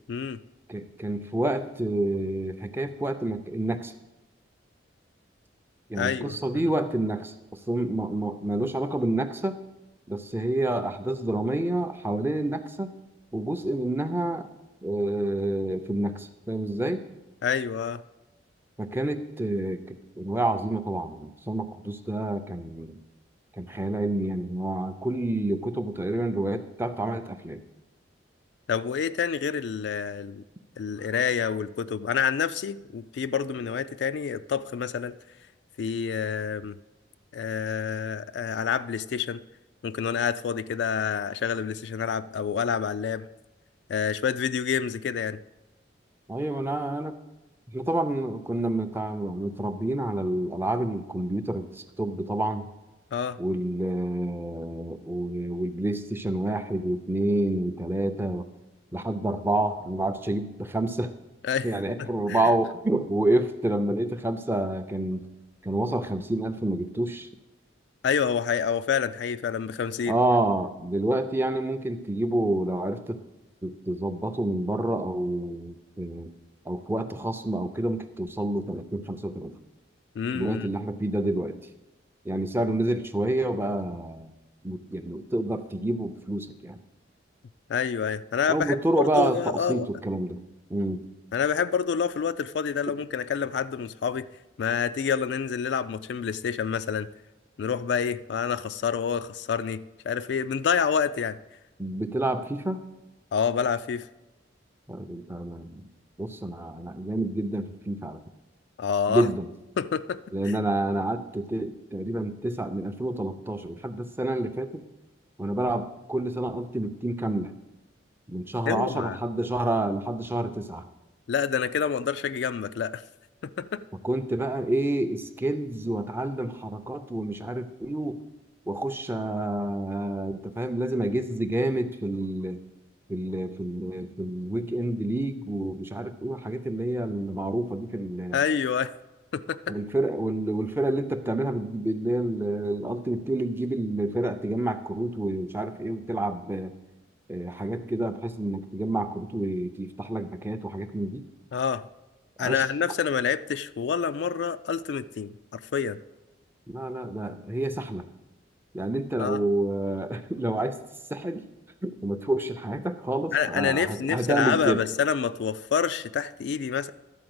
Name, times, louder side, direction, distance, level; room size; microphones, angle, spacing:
voice 1, 0.1-0.4 6.0-6.4 17.4-18.0 28.7-30.4 30.8-35.2 35.8-36.8 37.3-39.4 39.8-43.3 43.9-45.4 53.1-53.4 61.4-61.7 62.0-62.4 68.0-70.2 80.2-80.7 87.7-89.9 91.3-94.3 94.6-97.1 97.6-101.4 103.3-104.1 108.8-109.3 109.8-110.2 118.7-119.2 121.3-123.0 123.4-123.8 138.3-138.9 139.3-139.8 151.5-151.9 152.4-156.0 159.2-159.4 163.3-166.9, left 7 dB, 65° left, 0.3 m, -27 dB
voice 2, 0.7-3.9 5.9-9.6 10.1-12.9 13.3-14.5 14.8-17.0 18.8-23.0 23.5-27.6 46.3-47.2 47.7-52.7 53.4-58.5 58.9-61.1 61.6-65.2 65.6-67.3 70.1-73.2 73.6-76.3 76.7-79.5 80.3-81.6 82.2-84.4 84.6-86.8 88.5-90.4 90.7-91.1 101.8-102.8 104.9-105.9 106.2-108.2 109.1-109.5 110.3-114.8 115.4-117.5 118.3-120.9 124.0-128.2 128.7-132.6 133.1-138.4 139.7-146.7 147.3-151.3 152.4-152.6 156.7-158.1 158.7-160.8 161.1-161.4 161.8-164.8, right 1 dB, 10° right, 0.5 m, -28 dB
12.0 x 4.3 x 7.8 m
head